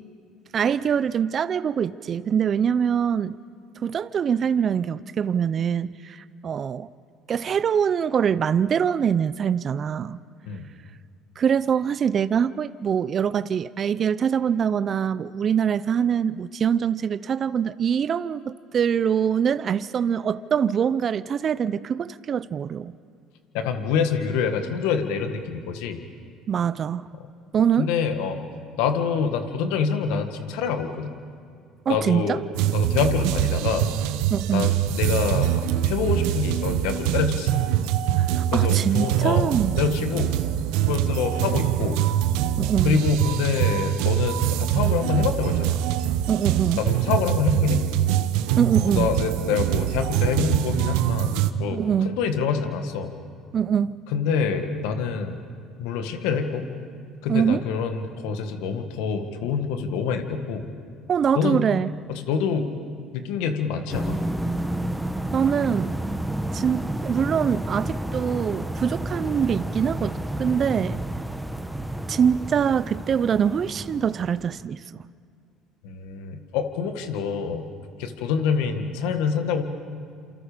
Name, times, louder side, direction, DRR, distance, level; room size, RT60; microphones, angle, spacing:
voice 1, 0.5-3.4 3.8-6.9 7.3-10.2 11.4-22.9 26.5-27.1 27.5-27.9 31.9-32.4 34.3-34.6 38.2-39.7 42.6-43.0 46.3-46.8 48.6-49.1 51.7-52.2 53.5-54.0 57.3-57.6 61.1-61.9 65.3-65.9 66.5-71.0 72.1-75.0, right 8 dB, 45° right, 15 dB, 0.6 m, -24 dB
voice 2, 23.5-26.0 27.1-27.3 27.8-28.4 28.8-31.1 31.9-33.9 34.5-37.6 38.5-39.5 39.8-40.3 40.9-42.0 42.8-46.0 46.8-48.0 48.8-53.1 54.1-55.4 55.8-56.7 57.2-60.7 61.3-61.6 62.1-62.7 63.1-64.2 75.8-77.7 78.0-79.6, left 6 dB, 80° left, 7 dB, 1.9 m, -26 dB
sound 1, 32.6-51.5, right 12 dB, 80° right, 1.0 m, -24 dB
sound 2, 63.9-74.6, right 1 dB, 5° right, 1.4 m, -30 dB
29.0 x 27.5 x 5.2 m, 2.2 s
supercardioid pair, 75°, 0 cm